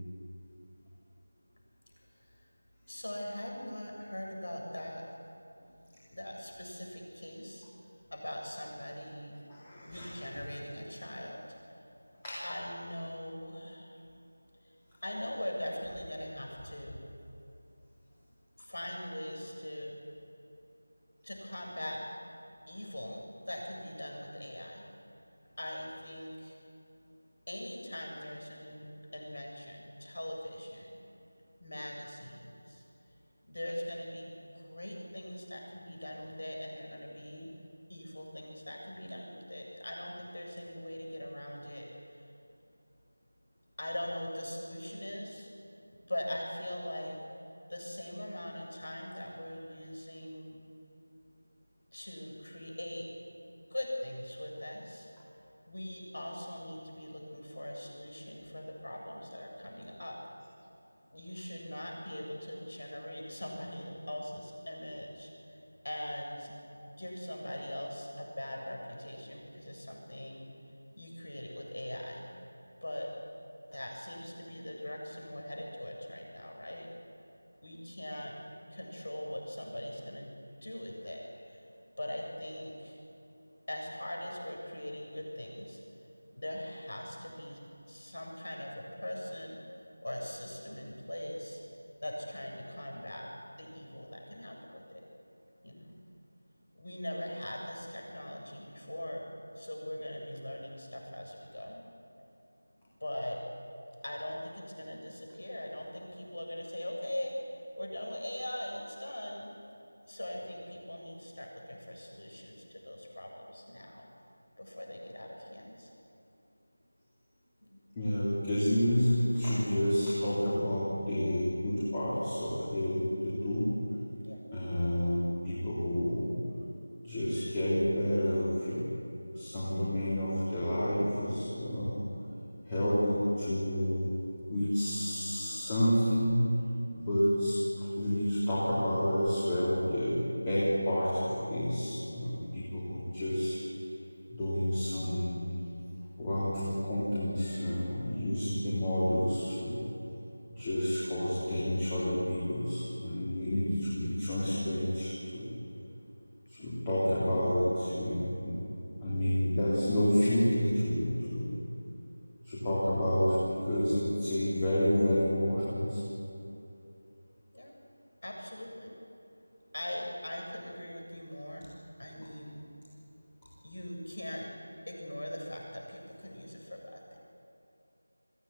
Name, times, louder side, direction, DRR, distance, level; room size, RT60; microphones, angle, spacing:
voice 1, 2.9-5.0 6.1-7.7 8.1-9.4 9.8-11.4 12.4-14.0 15.0-17.0 18.6-19.9 21.2-22.0 22.7-24.9 25.6-26.6 27.5-31.0 31.6-32.8 33.5-37.5 37.9-41.9 43.8-45.5 46.1-47.2 47.7-50.6 51.9-53.1 53.7-55.1 55.7-60.2 61.1-65.3 65.8-66.5 66.9-70.4 71.0-72.3 72.8-73.1 73.7-76.9 77.6-78.4 78.7-80.3 80.6-81.6 82.0-83.0 83.7-85.8 86.3-87.6 87.9-89.6 90.0-91.6 92.0-93.3 93.6-95.1 95.6-96.0 96.7-99.3 99.6-101.8 103.0-103.4 104.0-107.4 107.8-109.5 110.1-114.1 114.6-115.9 117.7-117.8 124.2-124.4 156.6-156.7 167.5-167.7 168.2-168.9 169.7-171.7 172.0-172.7 173.6-174.5 174.9-177.2, left 1 dB, 65° left, 0 dB, 7.5 m, -41 dB
voice 2, 9.5-10.1 12.2-12.4 118.0-123.8 124.5-126.4 127.0-128.8 129.4-132.0 132.7-134.1 134.5-136.5 136.9-143.6 144.3-145.4 146.2-149.9 150.6-155.6 156.5-158.7 159.0-161.6 162.4-166.0, equal, 15° left, -9 dB, 3.5 m, -29 dB
22.5 x 17.0 x 9.9 m, 2.8 s
figure-of-eight pair, 175°, 0 cm